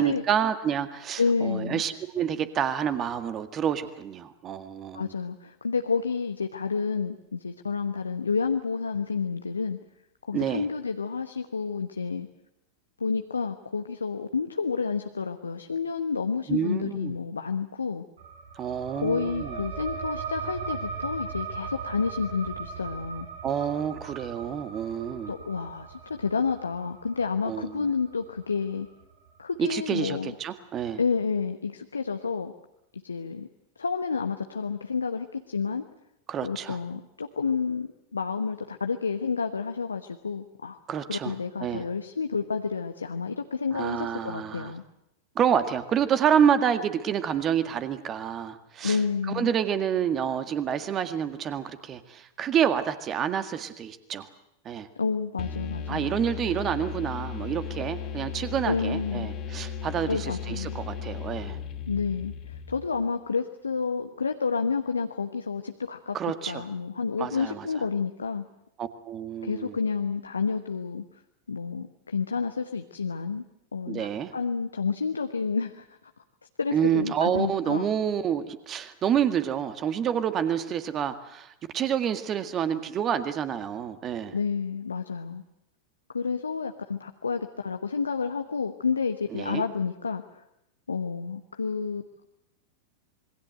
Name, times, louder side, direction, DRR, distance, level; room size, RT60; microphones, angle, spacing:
voice 1, 0.0-5.1 10.3-10.7 16.5-17.1 18.6-19.6 23.4-25.3 27.4-27.9 29.6-31.0 36.3-36.8 40.9-41.3 41.6-41.8 43.7-44.7 45.4-49.0 49.3-54.3 54.7-54.9 55.9-61.6 66.1-66.6 67.2-67.7 68.8-69.8 73.9-74.3 76.7-84.4 89.3-89.6, right 8 dB, 30° right, 10 dB, 1.9 m, -28 dB
voice 2, 1.2-1.8 4.9-9.8 10.2-12.3 13.0-18.0 19.0-23.3 25.3-28.9 29.4-30.3 31.0-32.5 33.0-33.5 33.8-35.8 36.4-40.8 41.1-44.8 48.8-49.5 55.0-56.1 58.6-59.3 60.1-60.8 61.9-66.2 66.5-68.4 69.4-71.0 71.5-73.4 73.7-75.9 76.6-77.9 84.3-85.4 86.1-90.4 90.9-92.0, left 5 dB, 75° left, 7 dB, 1.1 m, -30 dB
sound 1, 18.2-29.3, right 5 dB, 65° right, 5.1 m, -39 dB
sound 2, 55.4-63.1, left 7 dB, 35° left, 2.8 m, -36 dB
26.5 x 22.0 x 7.8 m, 0.83 s
figure-of-eight pair, 90°, 0 cm